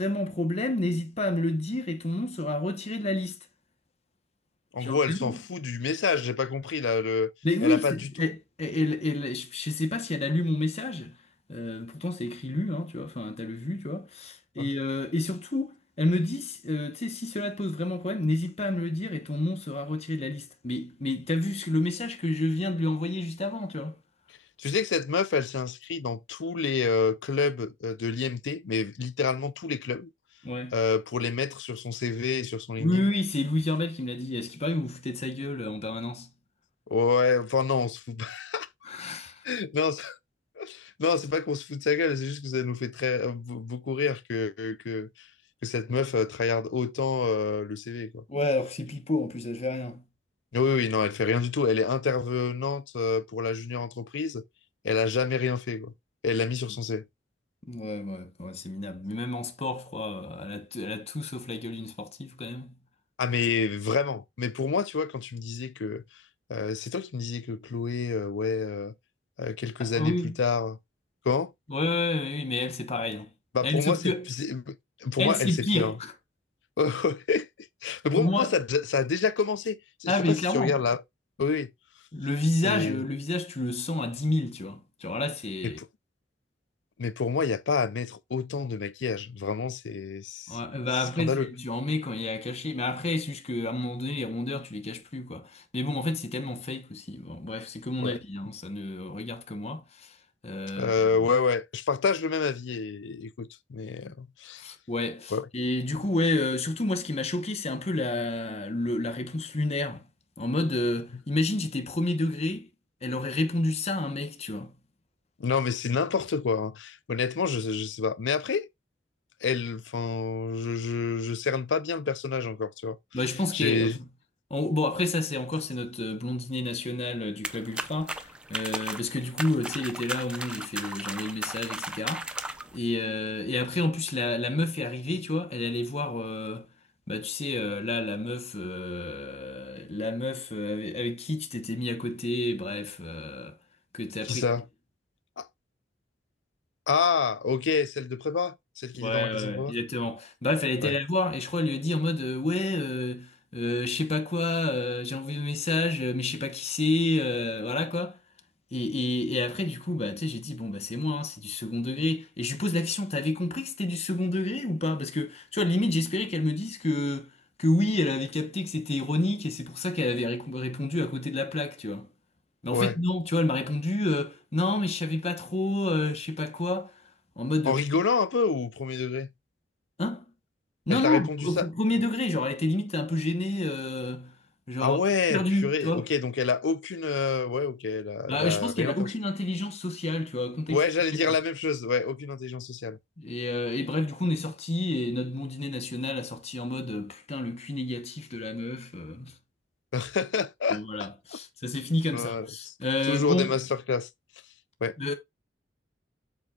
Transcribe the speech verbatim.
vraiment problème, n'hésite pas à me le dire et ton nom sera retiré de la liste. En Genre, gros, elle s'en fout du message, j'ai pas compris là. Le... mais Elle a oui, pas c'est- du tout. elle- elle- elle- je je sais pas si elle a lu mon message. Euh, pourtant, c'est écrit lu, hein, tu vois. Enfin, t'as le vu, tu vois. Et, euh, et surtout, elle me dit, euh, tu sais, si cela te pose vraiment problème, n'hésite pas à me le dire et ton nom sera retiré de la liste. Mais, mais t'as vu ce- le message que je viens de lui envoyer juste avant, tu vois. Tu sais que cette meuf, elle s'inscrit dans tous les euh, clubs euh, de l'I M T, mais littéralement tous les clubs, Ouais. euh, pour les mettre sur son C V et sur son Oui, oui, LinkedIn. oui, c'est Louis Herbel qui me l'a dit. Est-ce qu'il paraît que vous vous foutez de sa gueule euh, en permanence? Ouais, enfin non, on se fout pas. Non, c'est- non, c'est pas qu'on se fout de sa gueule, c'est juste que ça nous fait très euh, be- beaucoup rire que, que, que cette meuf euh, tryhard autant euh, le C V, quoi. Ouais, alors que c'est pipeau, en plus, elle fait rien. Oui, oui, non, elle fait rien du tout. Elle est intervenante euh, pour la junior entreprise. Elle a jamais rien fait, quoi. Elle l'a mis sur son C V. Ouais, ouais, ouais, c'est minable. Mais même en sport, je crois, euh, elle a, t- elle a tout sauf la gueule d'une sportive, quand même. Ah, mais vraiment. Mais pour moi, tu vois, quand tu me disais que... euh, c'est toi qui me disais que Chloé, euh, ouais, euh, euh, quelques Ah années plus oui. tard... Comment? Ouais, ouais, ouais, oui, mais elle, c'est pareil, hein. Bah Elle, pour moi, sauf c'est... que c'est- Pour elle, moi, elle, c'est c'est pire. pire. Ouais, ouais. Mais Pour pour moi, moi, ça, ça a déjà commencé. Je ah, sais mais pas si tu regardes clairement, là. Oui, oui. le visage, Mais, le visage, tu le sens à dix mille, tu vois. Genre là, mais, c'est. pour, mais pour moi, il n'y a pas à mettre autant de maquillage. Vraiment, c'est c'est Ouais, bah après, tu, scandaleux. tu en mets quand il est à cacher. Mais après, c'est juste qu'à un moment donné, les rondeurs, tu les caches plus, quoi. Mais bon, en fait, c'est tellement fake aussi. Bon, bref, c'est que mon Ouais. avis, hein, ça ne regarde que moi. Euh, Euh, ouais, ouais. Je partage le même avis et, écoute. Mais, euh, Ouais. ouais. Et du coup, ouais, euh, surtout moi, ce qui m'a choqué, c'est un peu la, le- la réponse lunaire. En mode, euh, imagine, j'étais premier degré, elle aurait répondu ça à un mec, tu vois. Non, mais c'est n'importe quoi, hein. Honnêtement, je, je sais pas. Mais après, elle, enfin, je, je, je cerne pas bien le personnage encore, tu vois. Bah, je pense que. J'ai, Bon, après, ça, c'est encore, c'est notre euh, blondinet national euh, du Club Ultra. Euh, parce que du coup, euh, tu sais, il était là au moment où j'ai fait le, j'ai envoyé le message, et cetera. Et, euh, et après, en plus, la, la meuf est arrivée, tu vois, elle allait voir, euh, bah, tu sais, euh, là, la meuf, euh, la meuf euh, avec, avec qui tu t'étais mis à côté, bref, euh, que t'as qui pris. ça? Ah, ok, celle de prépa, celle qui Ouais, était dans ma classe de ouais, prépa. exactement. Bref, elle était Ouais. allée la voir et je crois elle lui a dit en mode euh, ouais, euh, euh, je sais pas quoi, euh, j'ai envoyé un message, euh, mais je sais pas qui c'est, euh, voilà quoi. Et, et, et après, du coup, bah, tu sais, j'ai dit, bon, bah, c'est moi, hein, c'est du second degré. Et je lui pose la question, t'avais compris que c'était du second degré ou pas? Parce que, tu vois, limite, j'espérais qu'elle me dise que, que oui, elle avait capté que c'était ironique et c'est pour ça qu'elle avait ré- répondu à côté de la plaque, tu vois. Mais en fait, Ouais. non, tu vois, elle m'a répondu, euh, non, mais je savais pas trop, euh, je sais pas quoi, en mode, En rigolant un peu ou au premier degré? hein? Non, Elle t'a non, répondu au ça? premier degré, genre, elle était limite un peu gênée, euh, Ah genre, ouais, perdue, tu purée. vois. Ok, donc elle a aucune. euh, Ouais, ok, elle a, elle Bah, je pense a qu'elle rien a perçu. aucune intelligence sociale, tu vois, Ouais, j'allais dire contextuelle. la même chose. Ouais, aucune intelligence sociale. Et, euh, et bref, du coup, on est sorti et notre bon dîner national a sorti en mode euh, putain, le cul négatif de la meuf. euh. Bon, voilà, ça s'est fini comme ça. Ouais, Euh, toujours des bon, masterclass. Ouais. euh,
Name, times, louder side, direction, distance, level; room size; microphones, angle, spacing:
voice 1, 0.0-3.4 4.8-5.4 7.4-11.2 11.5-24.0 30.4-30.7 32.8-36.3 38.8-39.4 48.3-50.0 57.7-62.7 69.8-70.4 71.7-73.3 73.6-74.2 75.2-76.1 78.2-78.5 80.1-80.8 82.1-85.8 90.5-100.1 100.4-100.9 104.0-104.1 104.6-110.1 110.4-112.7 113.0-114.7 123.1-124.0 124.5-132.3 132.7-136.7 137.1-143.6 143.9-144.5 149.0-158.2 158.7-167.3 167.6-172.1 172.6-176.9 177.4-177.8 180.0-180.2 180.9-184.3 184.7-185.0 185.3-186.1 188.3-190.8 191.3-191.4 193.2-199.3 200.7-203.5 205.0-205.1, left 2 dB, 35° left, 1.0 m, -29 dB
voice 2, 4.7-7.3 7.6-8.3 14.6-14.7 24.6-30.1 30.7-33.0 36.9-38.7 39.4-40.2 40.6-45.1 45.6-48.2 50.5-54.4 54.8-55.9 56.2-57.0 63.2-66.0 66.5-68.9 69.4-70.8 71.3-71.5 73.5-74.0 74.3-76.0 76.8-77.5 77.8-81.0 81.4-81.7 82.6-83.0 85.6-85.9 87.0-91.5 98.0-98.2 100.8-104.6 105.3-105.5 115.4-118.7 119.4-123.0 123.5-124.0 144.2-144.7 145.4-145.5 146.9-149.7 150.8-150.9 172.7-173.0 177.7-179.3 180.9-181.7 184.8-189.1 190.7-193.0 199.9-201.1 202.1-202.7 203.1-204.1 204.8-205.0, left 5 dB, 90° left, 0.5 m, -28 dB
sound 1, 127.4-132.8, right 1 dB, 5° right, 0.7 m, -36 dB
7.7 x 7.3 x 2.4 m
head